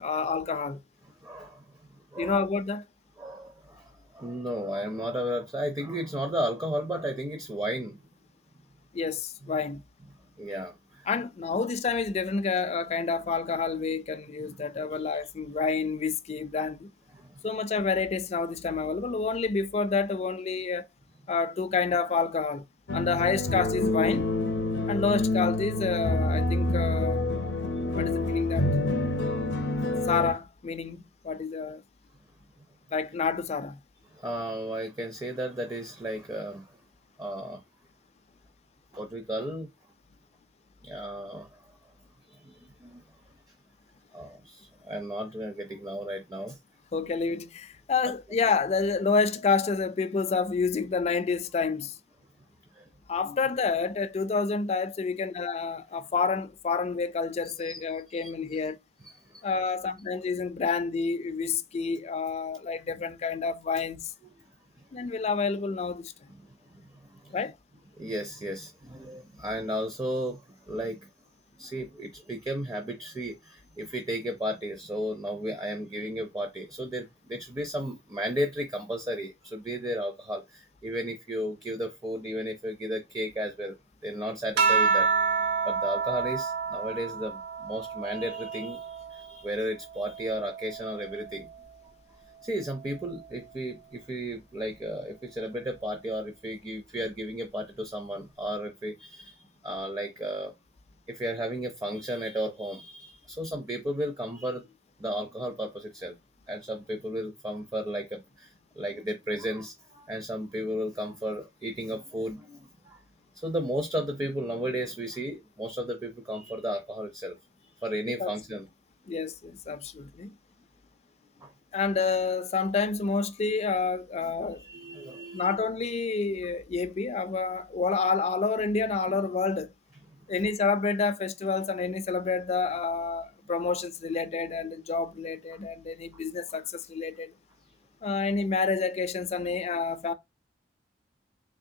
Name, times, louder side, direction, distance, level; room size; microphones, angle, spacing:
voice 1, 0.0-0.8 2.2-2.8 8.9-9.8 11.1-16.9 17.4-20.9 21.3-22.6 22.9-24.2 24.9-27.2 28.0-28.7 30.1-31.8 32.9-33.8 46.9-52.0 53.1-58.8 59.4-64.1 64.9-66.1 67.3-67.6 118.2-118.3 119.1-120.3 121.7-124.7 125.3-129.7 130.3-137.3 138.0-140.1, left 4 dB, 35° left, 0.3 m, -28 dB
voice 2, 1.2-1.6 2.1-2.4 3.2-8.0 10.4-11.1 14.5-14.6 14.9-15.1 17.1-17.4 34.1-36.7 37.2-37.6 38.9-39.7 40.8-41.5 42.3-43.0 44.1-46.6 52.8-52.9 53.3-53.4 57.4-57.8 58.1-58.6 59.0-59.4 66.7-66.8 67.1-67.4 68.0-70.4 70.7-71.0 71.6-83.8 84.0-85.1 85.6-91.5 92.4-100.5 101.1-104.7 105.0-106.1 106.5-108.5 108.8-113.0 113.3-117.4 117.8-118.6 121.4-121.5 124.6-125.5, equal, 20° right, 0.5 m, -34 dB
Emotional Guitar Music, 22.9-30.3, left 2 dB, 85° left, 0.6 m, -27 dB
sound 1, 84.6-89.4 89.8-91.6 92.7-93.3, right 5 dB, 85° right, 0.8 m, -29 dB
3.6 x 3.1 x 2.6 m
head